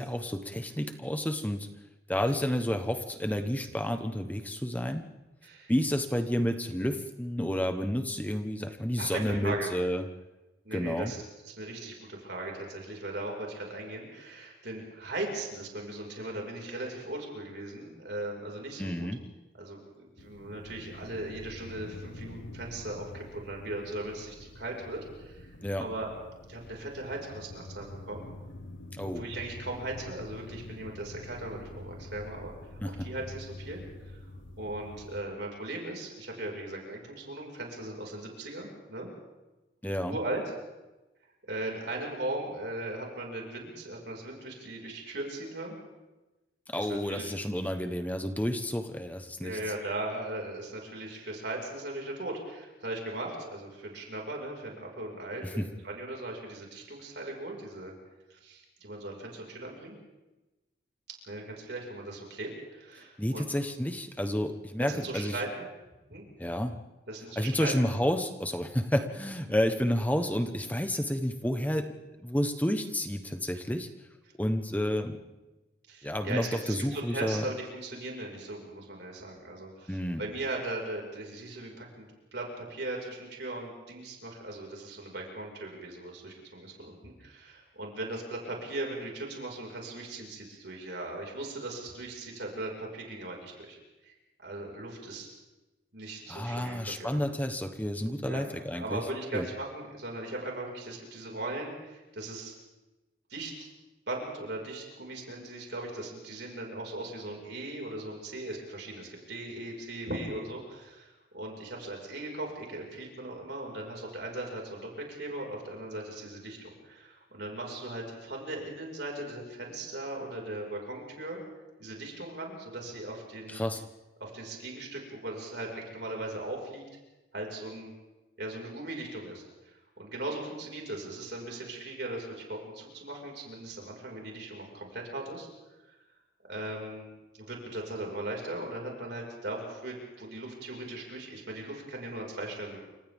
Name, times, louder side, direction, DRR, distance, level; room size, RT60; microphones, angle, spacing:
voice 1, 0.0-1.7 2.1-5.0 5.7-10.1 10.7-11.1 18.8-19.2 25.6-25.9 28.9-29.2 32.8-33.1 39.8-40.2 46.7-49.6 55.4-55.6 63.2-65.4 66.4-66.8 67.4-71.9 72.2-73.9 74.4-75.2 76.0-77.5 79.9-80.2 96.3-99.0 99.3-99.5 123.5-123.8, equal, 10° left, 7 dB, 1.1 m, -30 dB
voice 2, 9.0-9.7 10.6-11.2 11.4-19.1 19.6-25.5 25.8-26.1 26.4-28.2 29.0-34.2 34.6-39.1 40.0-40.4 41.5-45.8 46.8-47.3 49.4-57.9 58.3-60.0 61.2-63.5 64.8-65.7 66.1-66.3 67.1-67.9 75.9-93.8 94.0-94.1 94.4-95.3 95.9-97.2 98.2-102.5 103.3-103.7 104.1-121.4 121.8-123.6 124.2-126.8 127.3-127.9 128.4-135.5 135.9-136.0 136.5-137.1 137.3-142.8, right 2 dB, 70° right, -1 dB, 5.4 m, -38 dB
sound 1, 20.2-35.2, left 2 dB, 85° left, 1.3 m, -46 dB
29.0 x 26.5 x 3.6 m, 1.1 s
head